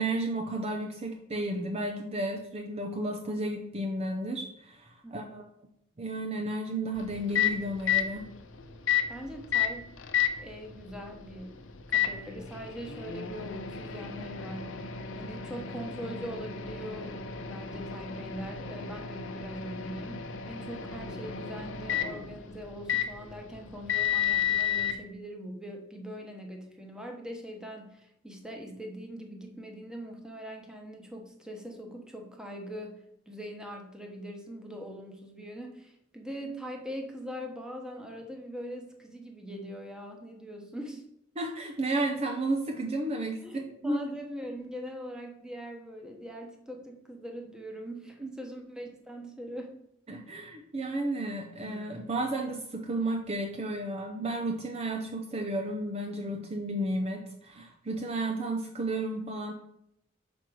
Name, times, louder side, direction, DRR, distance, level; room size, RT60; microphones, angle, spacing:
voice 1, 0.0-5.4 6.0-8.3 41.4-44.0 48.2-48.3 50.1-59.5, right 1 dB, 30° right, 3 dB, 0.5 m, -32 dB
voice 2, 5.0-5.5 9.1-9.9 10.4-14.9 15.1-41.0 43.4-49.7, equal, 5° right, 2 dB, 1.0 m, -42 dB
Microwave oven, 6.9-25.0, left 9 dB, 80° left, 0.7 m, -33 dB
5.2 x 4.5 x 6.1 m, 0.79 s
head